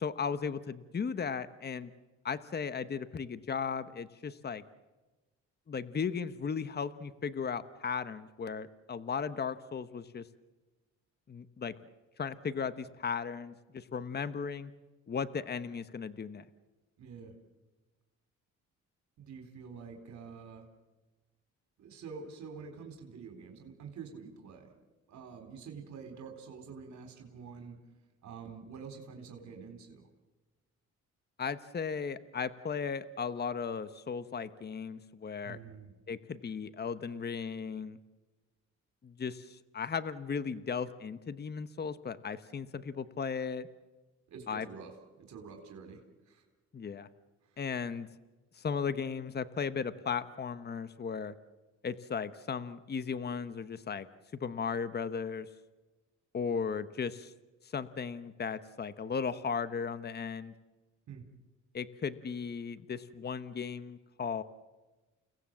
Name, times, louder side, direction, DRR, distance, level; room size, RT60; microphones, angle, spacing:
voice 1, 0.0-1.9 2.2-4.6 5.7-10.2 11.3-11.7 12.2-14.7 15.1-16.4 31.4-35.6 36.1-38.0 39.0-43.7 44.5-44.7 46.7-47.1 47.6-48.1 48.6-51.3 51.8-54.1 54.4-55.5 56.3-57.3 57.7-60.5 61.7-64.4, left 6 dB, 35° left, 13 dB, 1.1 m, -36 dB
voice 2, 17.0-17.3 19.2-20.7 21.8-24.7 25.1-27.8 28.2-30.1 35.4-35.9 44.3-44.9 45.2-46.0 46.3-46.4 61.1-61.2, right 5 dB, 70° right, 4 dB, 4.1 m, -47 dB
30.0 x 18.0 x 7.6 m, 1.2 s
cardioid pair, 90°, 30 cm